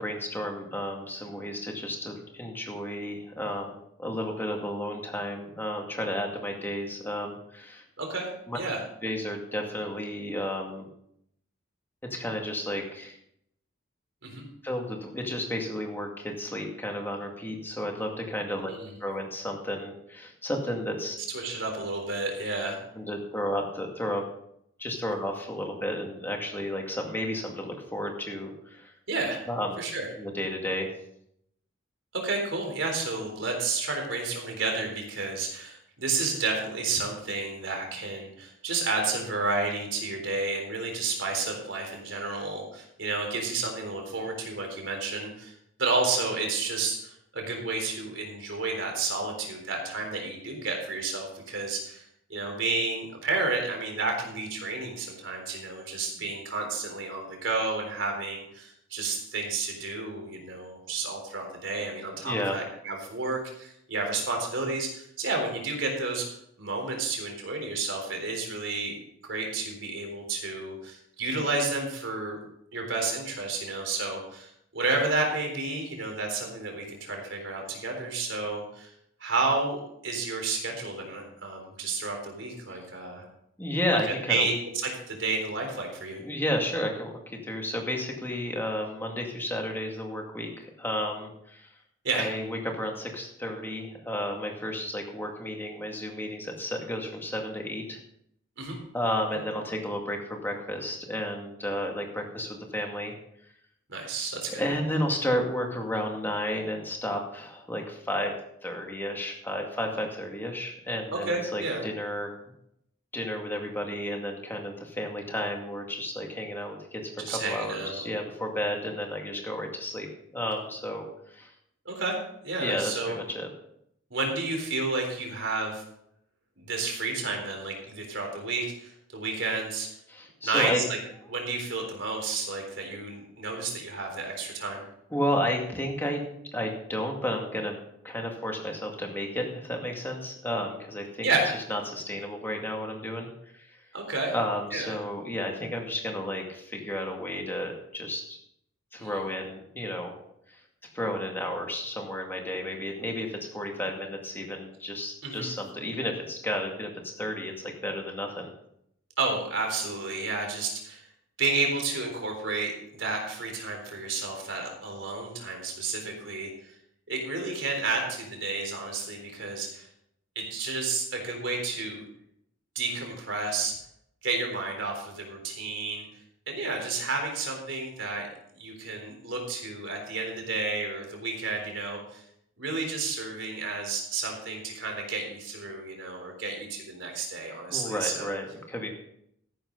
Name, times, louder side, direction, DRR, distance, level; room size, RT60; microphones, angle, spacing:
voice 1, 0.0-7.8 8.5-8.6 9.0-10.9 12.1-13.2 14.6-18.7 19.0-21.2 23.0-24.2 24.8-28.9 29.5-29.8 30.2-30.9 62.2-62.6 83.6-84.5 86.2-91.7 92.1-98.0 98.9-103.2 104.6-108.3 108.6-112.4 113.1-120.1 120.3-121.5 122.6-123.5 130.1-130.8 135.1-136.2 136.5-137.8 138.0-141.3 141.7-143.8 144.3-148.4 148.9-150.2 150.5-150.6 150.9-158.5 187.7-188.9, left 1 dB, 10° left, 1 dB, 2.2 m, -32 dB
voice 2, 8.0-8.3 8.5-8.8 14.2-14.5 18.7-18.9 21.3-22.8 29.1-29.4 29.8-30.1 32.1-45.5 45.8-52.0 52.3-66.3 66.6-69.0 69.3-72.4 72.7-78.9 79.2-83.2 83.9-84.0 84.3-86.2 92.0-92.3 98.6-98.8 99.3-99.4 103.9-104.6 111.1-111.8 117.2-118.0 121.9-123.2 124.1-125.8 126.6-129.9 130.4-131.0 131.3-134.8 141.2-141.6 143.9-144.3 144.7-145.0 149.0-149.2 155.2-155.5 159.2-161.1 161.4-166.8 167.1-169.9 170.4-172.0 172.8-173.7 174.2-176.0 176.5-178.3 178.5-182.2 182.6-188.3, right 3 dB, 80° right, 2 dB, 3.8 m, -31 dB
14.0 x 11.0 x 4.0 m, 0.74 s
head